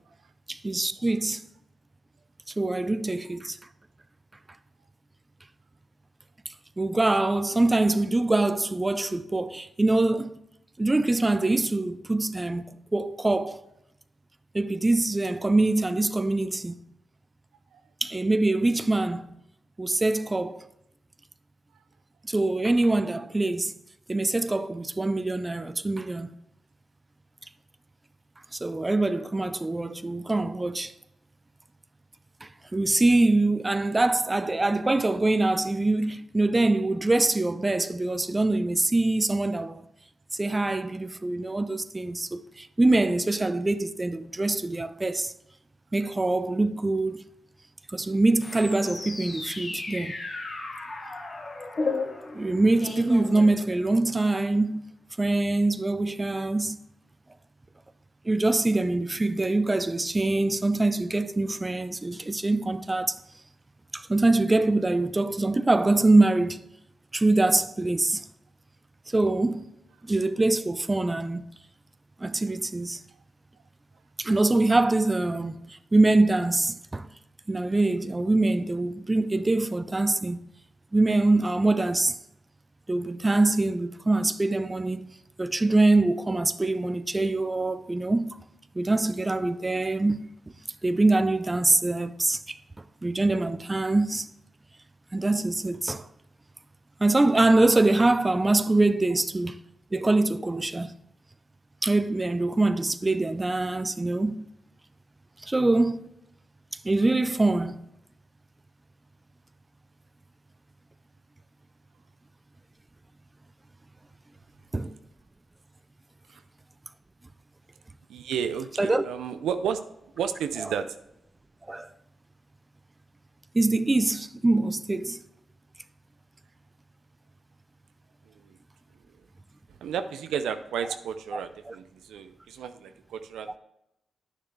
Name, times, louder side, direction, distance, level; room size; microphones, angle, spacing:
voice 1, 0.5-1.5 2.6-3.6 6.8-10.4 10.8-13.6 14.5-16.8 18.0-19.4 19.8-20.7 22.3-23.7 24.1-26.3 28.5-30.9 32.4-39.8 40.3-45.3 45.9-47.2 47.9-50.2 52.3-54.8 55.2-56.8 58.2-63.2 63.9-66.6 67.1-68.2 69.1-69.7 70.0-71.4 72.2-73.0 74.2-77.1 77.5-80.4 80.9-82.2 82.9-85.1 85.4-88.4 88.7-90.3 90.8-92.6 93.0-94.3 95.1-96.1 97.0-99.6 99.9-100.9 101.8-104.5 105.4-106.0 106.8-107.9 114.7-114.9 118.8-119.0 121.7-121.9 123.5-125.2 131.3-131.4 131.7-131.8, right 2 dB, 25° right, 0.5 m, -24 dB
sound 1, 48.4-54.1, left 3 dB, 45° left, 1.5 m, -35 dB
voice 2, 118.1-119.8 120.2-120.9 128.3-128.6 129.8-133.6, right 8 dB, 85° right, 0.4 m, -32 dB
9.4 x 6.6 x 3.3 m
supercardioid pair, 45°, 0 cm